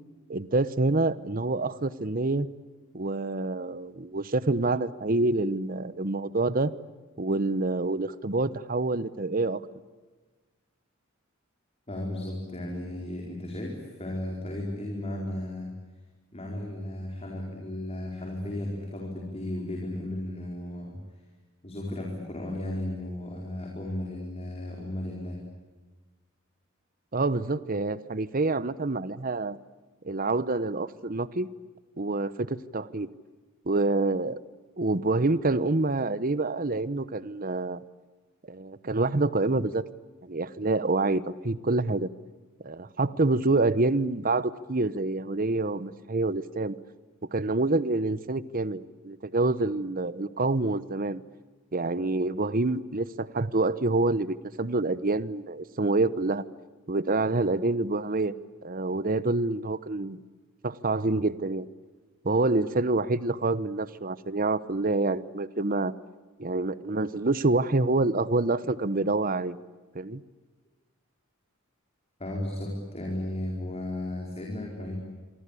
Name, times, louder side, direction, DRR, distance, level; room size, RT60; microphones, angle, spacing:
voice 1, 0.3-2.5 2.9-6.7 7.2-9.7 27.1-29.6 30.0-31.5 32.0-33.1 33.7-34.4 34.8-37.8 38.5-39.9 40.2-42.1 42.6-46.8 47.3-51.2 51.7-56.4 56.9-58.3 58.6-60.2 60.6-61.7 62.2-65.9 66.4-69.6 69.9-70.2, right 2 dB, 40° right, 16 dB, 1.0 m, -27 dB
voice 2, 11.9-15.7 16.3-21.0 21.6-25.4 72.2-74.9, left 1 dB, 30° left, 0 dB, 4.6 m, -34 dB
27.5 x 24.0 x 8.5 m, 1.3 s
head